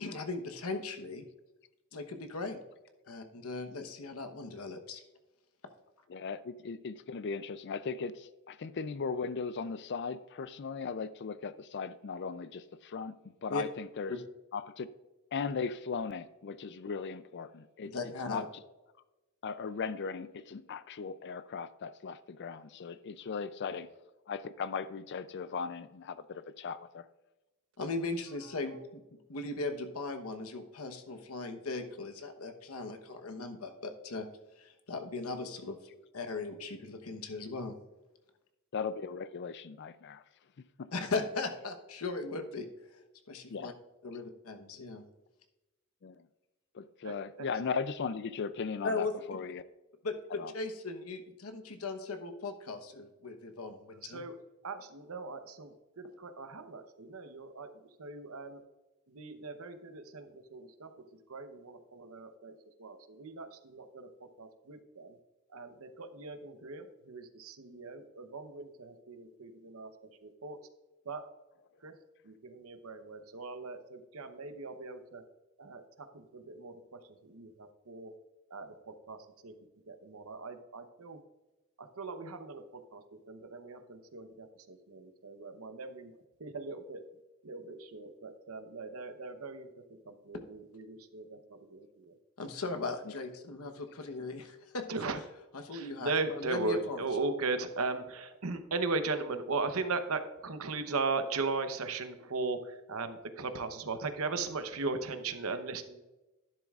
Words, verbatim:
I think potentially they could be great, and uh, let's see how that one develops. Yeah, it, it, it's going to be interesting. I think it's. I think they need more windows on the side. Personally, I like to look at the side, not only just the front, but yeah. I think there's opportunity. And they've flown it, which is really important. It's, it's not just a, a rendering; it's an actual aircraft that's left the ground. So it, it's really exciting. I think I might reach out to Yvonne and, and have a bit of a chat with her. I mean, it'd be interesting to say, will you be able to buy one as your personal flying vehicle? Is that their plan? I can't remember, but uh, that would be another sort of area which you could look into as well. That'll be a regulation nightmare. Sure it would be, especially yeah. the River Thames, yeah. Yeah, but uh, yeah, no, I just wanted to get your opinion on no, that well, before we... But but uh, Jason, you hadn't you done several podcasts with, with Yvonne Winter? So actually, no, I, so good. I haven't actually. No, you're I, so um, the they're very good at sending us all the stuff, which is great. We want to follow their updates as well. So we've actually not done a podcast with them. Um, they've got Jürgen Grill, who is the C E O. Yvonne Winter has been included in our special reports, but Chris, you've given me a brainwave, so I'll uh, so Jan, maybe I'll be able to uh, tap into a bit more of the questions that you have for uh, the podcast and see if we can get them on. I I feel I feel like we haven't done a podcast with them, but then we have done two hundred episodes nearly, so uh, my memory might be a little bit little bit short. But um, no, they're they're a very interesting company. We we recently have had with them. I'm sorry about that, Jason. I'm for putting a. I thought you had. No, don't worry. All good. Um, anyway, gentlemen, well, I think that, that concludes our July session for um, the Clubhouse as well. Thank you ever so much for your attention and listening.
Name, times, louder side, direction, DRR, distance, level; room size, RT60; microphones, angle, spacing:
voice 1, 0.0-1.2 1.9-2.6 3.1-5.0 13.5-13.6 14.1-14.2 17.8-18.5 27.8-29.0 29.3-34.3 34.6-35.8 36.1-37.8 40.9-43.7 44.0-45.0 48.8-49.1 50.0-54.2 92.4-94.8 95.5-97.1, left 3 dB, 90° left, 6 dB, 1.1 m, -38 dB
voice 2, 6.1-13.2 13.4-14.1 14.5-14.9 15.3-18.5 19.4-23.9 24.3-27.0 38.7-40.2 40.8-40.9 43.5-43.7 46.0-46.2 46.7-49.6 50.4-50.5, left 5 dB, 55° left, 14 dB, 0.4 m, -38 dB
voice 3, 47.0-47.5 54.0-54.4 54.6-57.7 58.0-58.6 59.1-60.9 61.3-65.2 65.5-69.9 70.2-70.6 71.1-71.2 71.8-72.0 72.2-75.2 75.6-78.1 78.5-79.2 79.4-79.5 79.9-81.2 81.8-86.1 86.4-87.0 87.4-89.7 90.1-92.2 94.9-95.2 95.7-106.0, right 3 dB, 75° right, 8 dB, 0.9 m, -38 dB
11.5 x 10.5 x 2.4 m, 1.0 s
head